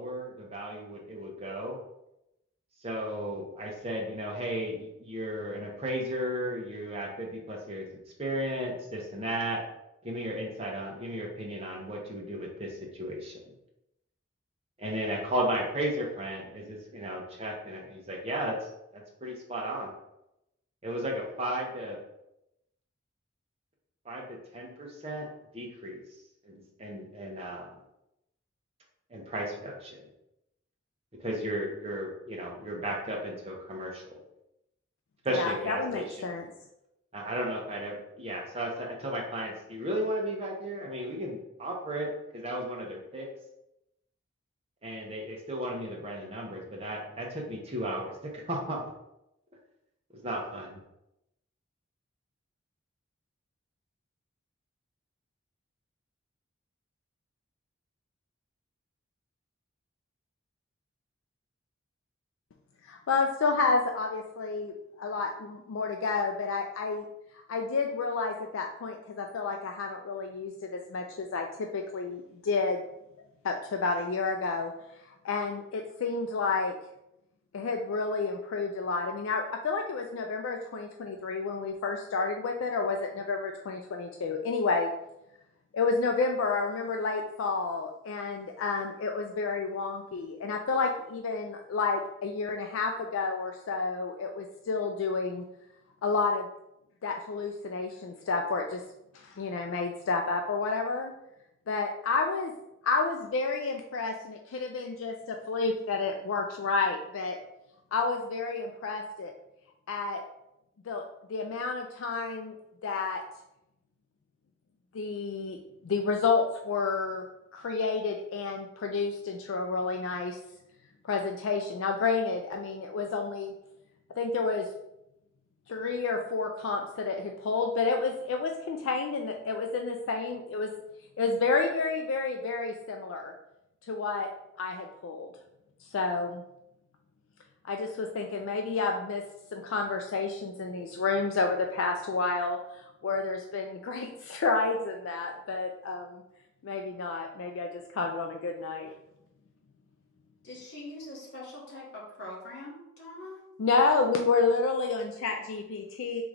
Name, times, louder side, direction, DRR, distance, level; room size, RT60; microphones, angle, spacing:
voice 1, 0.0-1.8 2.8-7.9 8.2-9.6 10.0-13.4 14.8-19.9 20.8-22.0 24.0-25.3 25.5-26.0 26.4-26.5 26.8-27.7 29.1-30.1 31.2-34.2 35.2-36.3 37.1-43.3 44.8-48.8 50.1-50.8, equal, 30° right, -1 dB, 0.9 m, -34 dB
voice 2, 35.3-36.5 62.8-67.0 67.3-72.8 73.4-74.7 75.1-76.7 77.5-84.9 85.7-95.4 96.0-96.5 97.0-98.8 99.1-101.1 101.7-102.5 102.8-107.4 107.9-109.3 109.9-110.2 110.9-111.0 111.3-112.5 112.8-113.2 114.9-115.6 115.8-117.3 117.5-120.4 121.0-123.5 124.2-124.7 125.7-130.7 131.2-133.3 133.9-134.3 134.6-135.3 135.9-136.4 137.7-139.2 139.5-146.2 146.6-148.9 153.6-156.2, left 4 dB, 75° left, 3 dB, 0.4 m, -30 dB
voice 3, 150.4-153.4, left 1 dB, 55° left, -4 dB, 1.3 m, -43 dB
3.7 x 2.9 x 4.8 m, 0.85 s
head